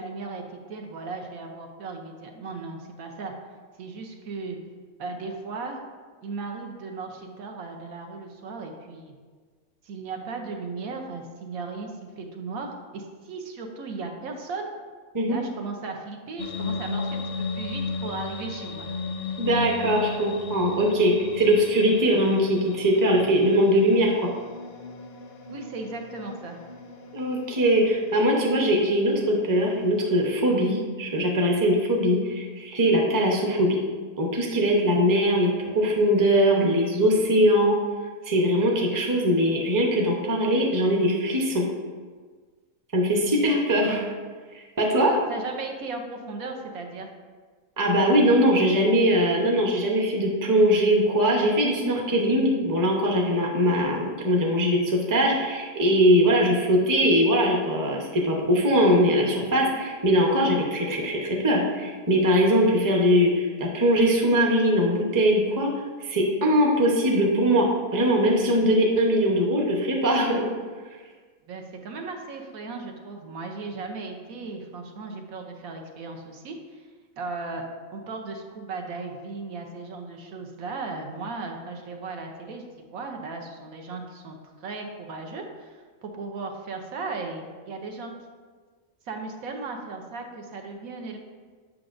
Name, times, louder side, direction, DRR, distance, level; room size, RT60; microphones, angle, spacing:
voice 1, 0.0-3.3 3.8-4.6 5.0-5.8 6.2-9.1 9.8-11.9 12.2-14.7 15.3-18.9 25.5-26.6 45.0-47.1 71.5-76.9 77.2-77.6 77.9-88.1 89.1-91.2, right 3 dB, 75° right, 3 dB, 1.2 m, -36 dB
sound 1, 16.4-30.4, left 4 dB, 60° left, 0.7 m, -36 dB
voice 2, 19.4-24.3 27.1-33.8 34.2-37.8 38.2-41.7 42.9-44.0 44.5-45.1 47.8-65.7 66.0-70.5, equal, 20° right, -1 dB, 0.6 m, -21 dB
7.8 x 5.9 x 2.5 m, 1.5 s
omnidirectional pair, 1.5 m